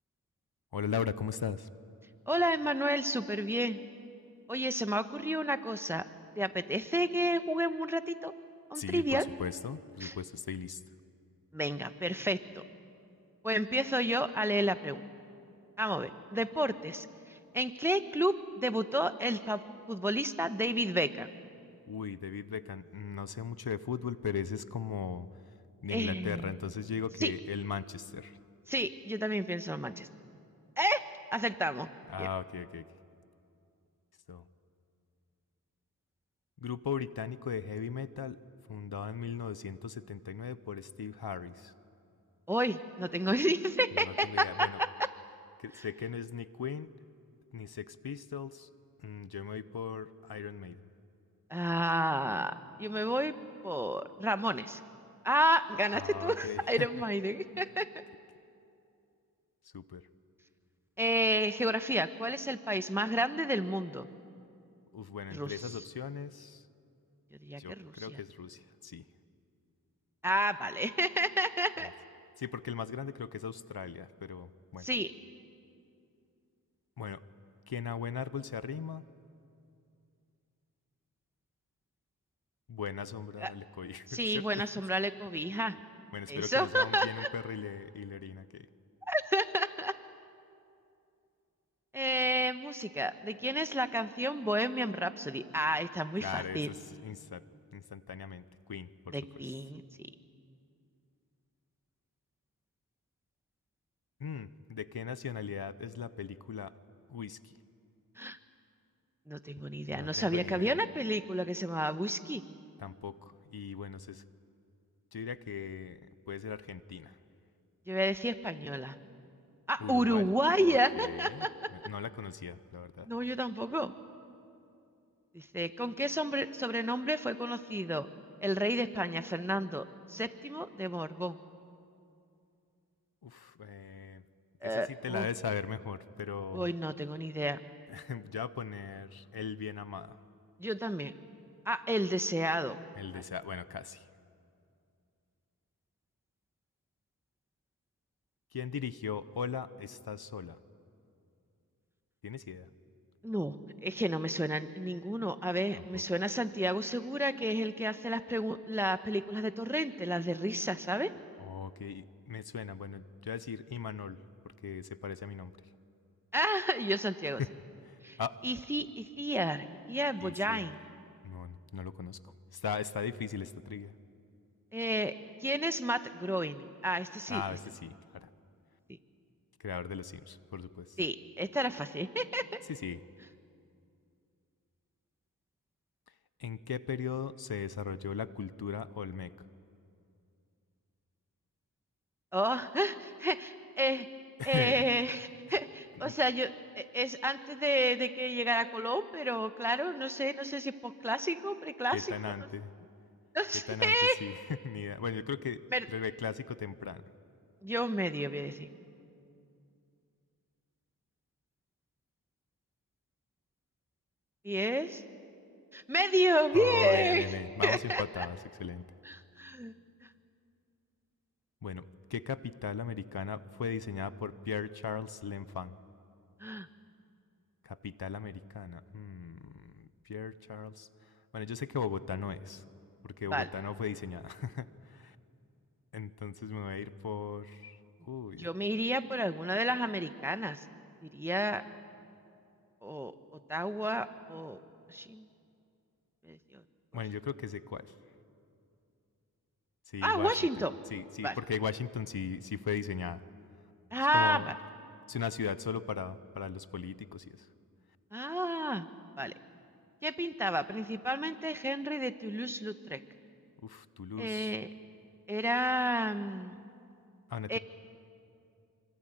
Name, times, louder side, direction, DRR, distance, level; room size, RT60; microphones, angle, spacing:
voice 1, 0.7-1.7 8.8-10.8 21.9-25.3 25.8-28.4 32.1-32.8 34.3-34.4 36.6-38.4 38.7-41.7 44.0-44.8 45.6-46.9 47.5-48.7 49.0-50.8 55.9-56.9 59.7-60.0 64.9-66.6 67.6-69.0 72.4-74.9 77.0-77.2 77.7-79.0 82.7-84.6 86.1-88.6 96.2-96.8 97.0-97.4 97.7-98.4 98.7-99.1 104.2-106.7 107.1-107.4 109.9-110.7 112.8-114.2 115.1-116.0 116.3-117.1 119.8-120.3 120.6-121.5 121.9-123.1 133.2-134.2 134.6-136.7 137.9-140.1 143.0-144.0 148.5-150.6 152.2-152.7 155.7-155.8 161.4-164.2 164.6-165.5 168.2-168.3 170.2-170.7 171.2-172.2 172.5-173.9 177.3-178.3 179.6-180.9 182.7-183.0 186.4-189.3 194.4-194.8 196.0-196.1 201.9-202.7 203.7-203.9 204.2-204.3 204.6-205.6 205.9-207.0 216.5-218.8 221.6-221.8 222.1-225.7 227.6-230.9 231.3-232.6 233.0-234.6 234.9-235.2 235.9-237.8 238.1-238.5 246.9-247.9 249.9-253.2 254.1-254.5 255.1-257.4 263.6-264.5 267.3-267.6, left 7 dB, 80° left, 16 dB, 0.7 m, -38 dB
voice 2, 2.3-3.8 4.5-6.0 6.4-8.3 8.7-9.3 10.0-10.2 11.5-12.6 13.4-15.0 15.8-19.6 19.9-21.3 25.9-26.5 27.2-27.3 28.7-30.1 30.8-31.9 32.2-32.3 42.5-44.7 45.7-45.9 51.5-53.3 53.6-54.8 55.2-58.0 61.0-64.1 65.3-65.9 67.4-68.2 70.2-71.9 74.8-75.1 83.4-83.5 84.1-85.8 86.3-87.3 89.1-89.9 91.9-96.7 99.1-99.8 108.2-108.4 109.3-112.4 117.9-118.9 119.7-121.7 123.1-123.9 125.3-128.1 128.4-131.4 134.6-135.3 136.5-137.6 140.6-141.1 141.7-142.8 143.1-143.2 153.2-153.5 153.8-161.1 166.3-167.4 168.0-168.2 168.4-170.8 174.7-175.1 175.4-177.6 181.0-182.5 192.3-194.1 194.4-196.5 196.8-202.5 203.3-204.2 205.7-205.9 207.6-208.7 214.4-215.0 215.7-217.3 217.6-218.3 219.0-219.7 226.4-226.7 233.3-233.5 238.4-240.6 241.0-241.6 242.8-243.1 243.5-244.6 244.9-245.3 246.3-246.4 250.0-250.7 251.2-251.4 253.9-254.5 258.1-258.9 259.2-259.3 260.0-263.0 264.2-264.7 265.3-266.6 267.5-267.6, equal, 5° right, 10 dB, 1.2 m, -31 dB
25.5 x 25.0 x 9.0 m, 2.5 s
wide cardioid pair, 50°, 37 cm